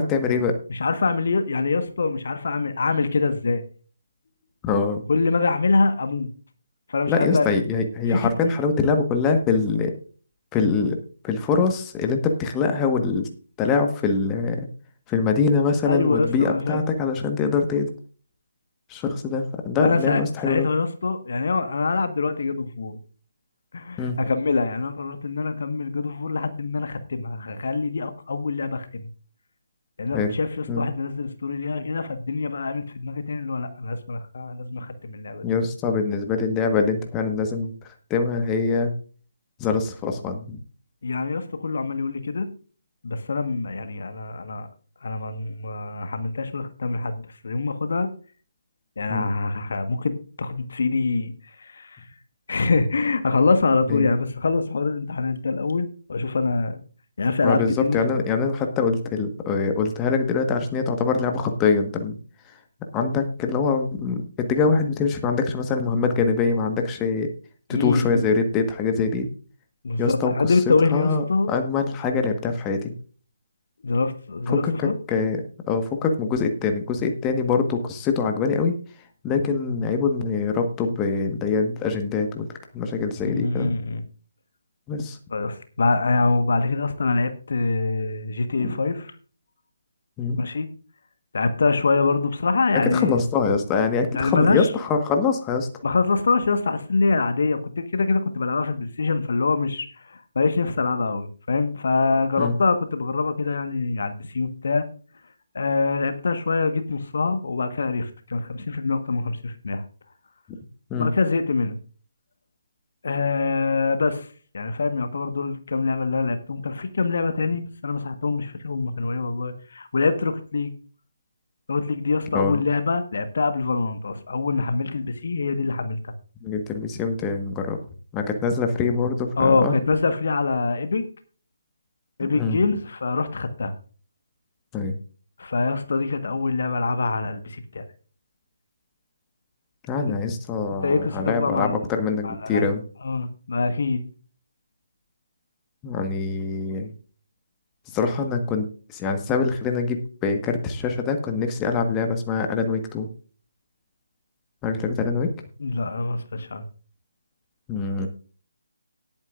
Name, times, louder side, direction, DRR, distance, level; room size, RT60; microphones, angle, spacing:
voice 1, 0.0-0.5 4.6-5.0 7.1-9.9 10.5-11.0 11.2-13.3 13.6-14.7 15.1-17.9 18.9-20.7 24.0-24.2 30.1-30.3 30.7-30.9 35.4-37.7 38.1-38.9 39.6-40.6 49.1-49.3 53.9-54.1 57.4-62.2 62.9-67.3 67.7-69.3 70.0-70.6 70.9-72.9 74.5-75.4 75.7-78.7 79.2-82.5 82.7-83.7 84.9-85.2 88.6-88.7 90.2-90.4 92.7-95.7 102.4-102.5 110.9-111.1 122.3-122.6 126.4-127.8 128.1-129.8 132.2-132.6 134.7-134.9 139.9-142.8 145.8-146.9 147.9-153.1 154.6-155.3 157.7-158.1, left 4 dB, 15° left, 5 dB, 1.4 m, -24 dB
voice 2, 0.7-3.6 5.1-6.3 6.9-7.5 8.1-8.5 15.8-16.8 19.8-23.0 23.7-29.1 30.0-35.4 41.0-42.5 43.0-44.7 45.0-48.1 49.0-51.3 51.6-52.0 52.5-56.8 57.2-58.0 67.7-68.3 69.8-71.5 73.8-74.9 83.2-84.0 85.3-89.1 90.4-90.7 91.3-93.1 94.1-94.7 95.8-104.9 105.5-109.8 111.0-111.8 113.0-114.3 114.5-120.7 121.7-126.1 129.4-131.1 132.2-133.7 135.4-137.8 140.8-141.8 142.2-142.7 143.0-144.0 155.6-156.6, left 3 dB, 55° left, 9 dB, 1.4 m, -24 dB
18.5 x 8.8 x 2.5 m, 0.40 s
figure-of-eight pair, 145°, 0 cm